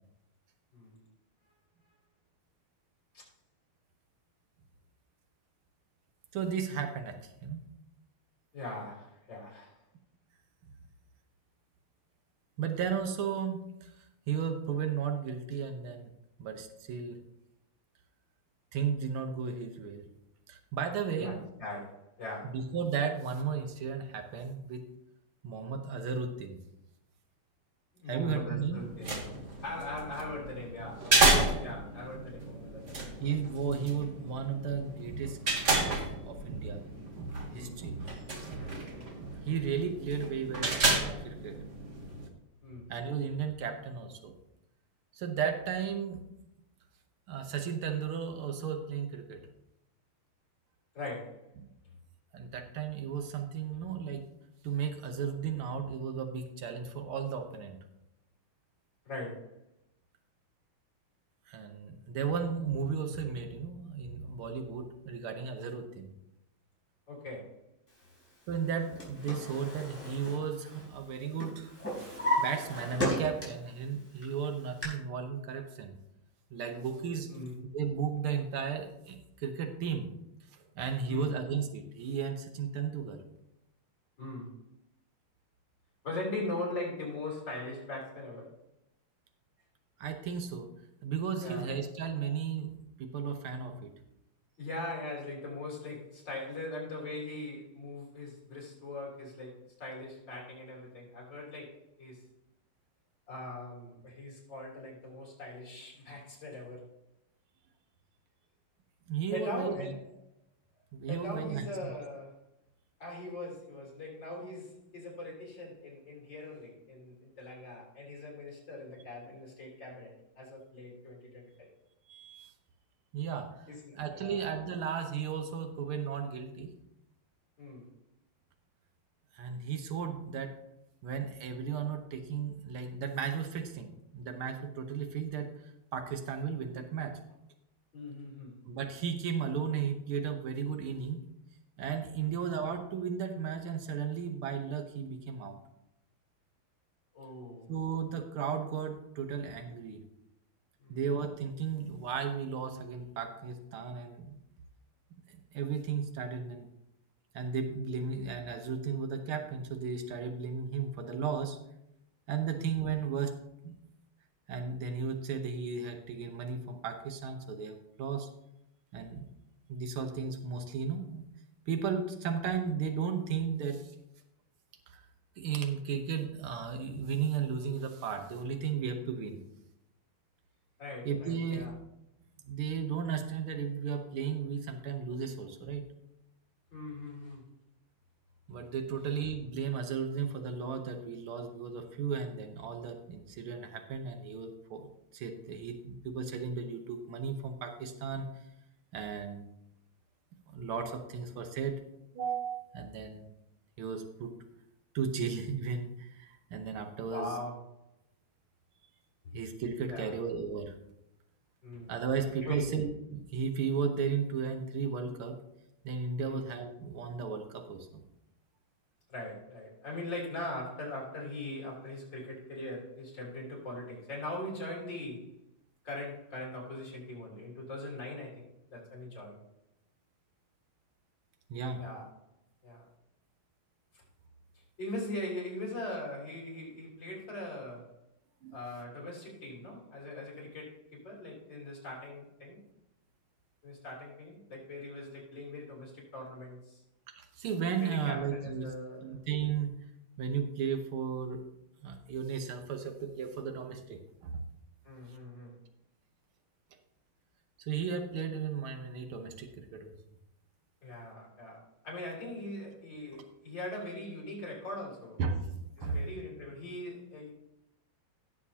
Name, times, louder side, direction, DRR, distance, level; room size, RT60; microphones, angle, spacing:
voice 1, 6.3-7.7 12.6-16.1 16.4-17.2 18.7-20.0 20.5-21.4 22.5-24.8 25.4-26.6 28.1-28.8 33.2-36.8 37.2-38.2 38.5-38.8 39.2-41.5 42.9-44.3 45.1-46.2 47.3-49.4 51.6-51.7 52.3-54.2 54.6-57.8 61.5-66.1 68.5-76.0 76.5-77.3 77.7-80.1 80.5-83.2 90.0-90.7 91.0-92.7 93.0-93.9 109.1-109.9 110.9-112.0 122.1-122.5 123.1-123.7 124.0-126.7 129.3-130.6 131.0-135.5 135.9-137.2 138.7-141.2 141.8-145.6 147.7-150.0 150.9-154.4 155.3-156.7 157.3-161.6 162.3-163.3 163.6-163.7 164.5-168.3 168.9-169.2 169.7-171.3 171.7-173.9 174.9-175.1 175.4-179.4 181.0-181.7 182.5-185.8 188.5-198.3 198.9-199.5 200.5-201.8 202.1-203.3 203.8-204.3 205.0-207.3 209.3-210.7 211.9-215.4 215.8-218.0 231.5-231.8 238.4-238.6 247.2-248.7 249.0-249.7 250.2-251.4 251.8-254.4 257.6-259.9 265.2-265.4 265.8-266.0, right 7 dB, 75° right, 5 dB, 1.9 m, -35 dB
voice 2, 8.5-9.8 21.1-22.6 27.9-29.1 29.6-33.3 36.9-37.1 37.5-38.2 38.9-39.1 42.1-42.2 42.6-42.9 50.9-51.5 59.0-59.5 67.1-67.5 77.3-77.5 81.1-81.3 84.2-84.6 86.0-88.6 91.4-91.7 94.6-102.3 103.3-106.9 109.3-110.0 111.1-112.4 113.0-121.7 123.7-124.4 127.6-127.9 137.9-138.6 142.1-142.4 147.1-147.7 150.8-151.0 180.8-181.7 186.7-187.5 207.1-207.6 209.2-209.3 209.9-210.1 211.6-212.7 216.2-216.5 219.1-225.3 225.8-229.4 231.8-232.1 232.6-232.9 233.9-234.0 234.5-237.9 238.5-242.6 243.6-246.8 247.8-249.2 254.8-255.6 260.8-265.2 265.8-267.3, left 2 dB, 55° left, -4 dB, 4.1 m, -41 dB
sound 1, 28.8-42.3, right 2 dB, 40° right, 1.4 m, -32 dB
Drawer open or close, 68.6-71.1 71.4-73.7 74.2-74.8, left 1 dB, 5° left, 3.9 m, -34 dB
17.0 x 7.2 x 2.9 m, 0.84 s
omnidirectional pair, 2.4 m